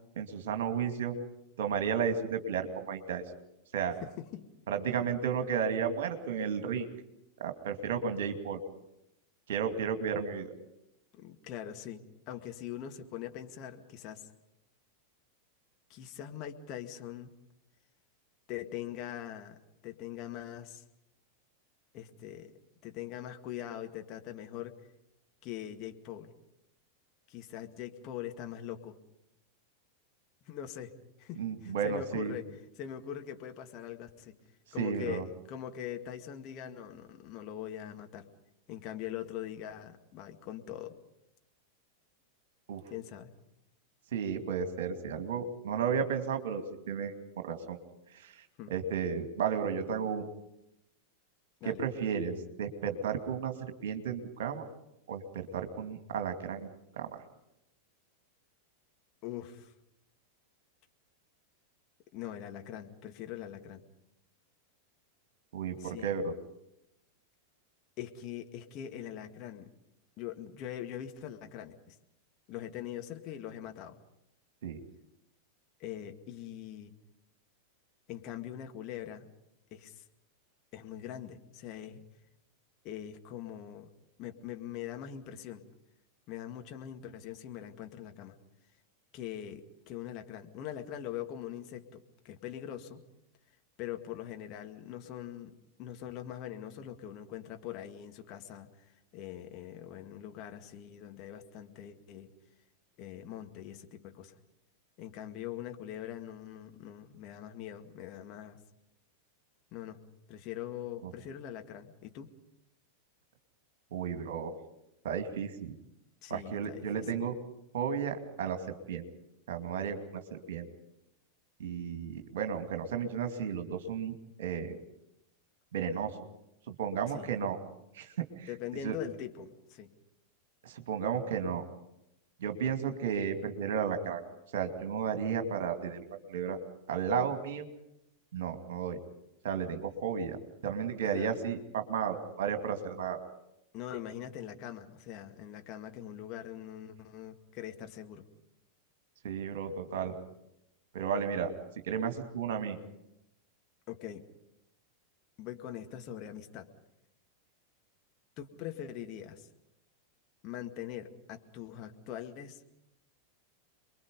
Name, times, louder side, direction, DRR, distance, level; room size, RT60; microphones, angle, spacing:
voice 1, 0.2-1.2 1.6-3.2 3.7-4.0 4.7-6.9 7.4-8.6 9.5-10.5 31.4-32.4 34.8-35.2 42.7-42.8 44.1-47.8 48.1-48.4 48.7-50.3 51.6-53.5 53.8-54.7 55.1-57.2 65.5-66.3 74.6-74.8 113.9-114.5 115.0-115.7 116.3-117.3 117.7-118.6 118.9-119.0 119.5-120.6 121.6-124.8 125.7-126.2 126.8-127.6 127.9-128.5 128.8-128.9 130.6-131.6 132.4-134.2 134.5-136.6 136.9-137.7 138.3-139.0 139.4-140.4 140.6-143.2 149.2-150.1 150.9-151.5 151.8-152.8, right 7 dB, 55° right, 6 dB, 2.5 m, -33 dB
voice 2, 4.0-4.5 5.0-5.1 11.2-14.3 15.9-17.3 18.5-20.8 21.9-22.5 22.8-24.8 25.4-26.3 27.3-29.0 30.4-30.9 31.2-34.4 34.7-38.3 38.7-41.0 42.9-43.3 48.6-48.7 51.6-51.8 59.2-59.7 62.1-63.8 65.8-66.1 68.0-69.7 70.2-72.0 72.5-74.0 75.8-76.9 78.1-79.3 79.7-80.0 80.7-82.0 82.8-83.9 84.2-85.7 86.3-88.4 89.1-93.0 93.8-102.3 103.0-104.3 105.0-108.6 109.7-110.0 110.3-112.3 116.2-117.1 127.1-127.3 128.5-129.9 141.0-141.5 143.7-148.3 153.9-154.3 155.4-156.7 158.4-159.5 160.4-162.6, left 11 dB, 40° left, 5 dB, 2.0 m, -42 dB
28.0 x 22.0 x 5.3 m, 0.85 s
figure-of-eight pair, 90°, 0 cm